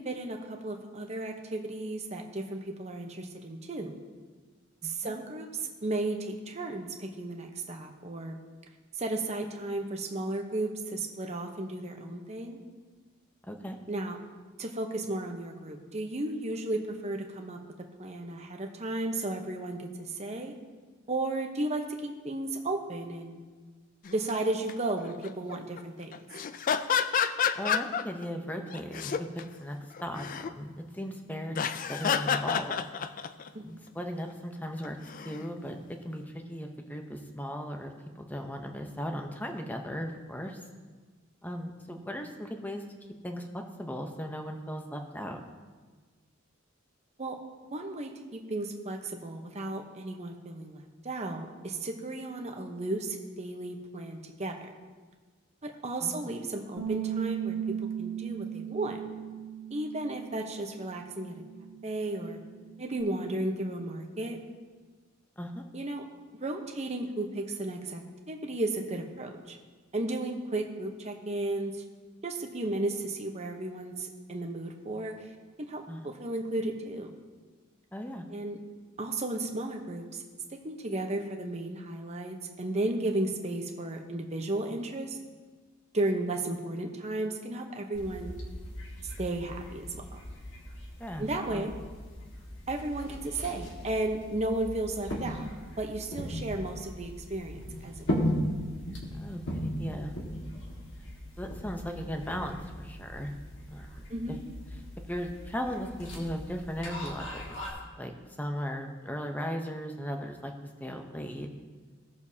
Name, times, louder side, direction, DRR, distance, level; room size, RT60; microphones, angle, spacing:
voice 1, 0.0-3.9 4.8-8.4 9.0-12.6 13.9-14.2 14.6-17.6 18.0-20.5 21.1-23.4 24.1-26.1 33.5-33.6 47.2-47.4 47.7-54.5 55.6-59.0 59.7-62.4 62.8-64.4 65.7-66.0 66.4-69.6 69.9-71.8 72.2-75.1 75.6-77.1 78.3-78.6 79.0-80.2 80.6-85.2 85.9-88.4 89.2-90.2 91.2-91.7 92.7-95.4 95.8-98.3 104.1-104.4, right 2 dB, 35° right, 3 dB, 0.9 m, -34 dB
voice 2, 4.8-5.1 13.4-13.8 27.6-31.6 31.9-32.7 33.6-35.0 35.2-40.6 41.4-42.8 43.2-45.4 56.0-56.2 65.4-65.6 75.9-76.1 77.9-78.2 91.0-91.7 99.2-100.1 101.4-103.3 103.7-104.4 105.1-107.6 108.0-110.5 110.8-111.5, equal, 10° left, 4 dB, 0.8 m, -37 dB
sound 1, 24.0-24.3 24.7-24.9 25.2-25.8 26.1-28.2 28.7-29.4 29.8-30.5 31.5-33.5 34.8-35.5, left 7 dB, 40° left, 0.4 m, -30 dB
Bass guitar, 56.8-63.0, right 9 dB, 70° right, 1.6 m, -38 dB
sound 2, 87.9-107.7, equal, 65° left, 1.8 m, -38 dB
17.0 x 6.8 x 2.8 m, 1.4 s
head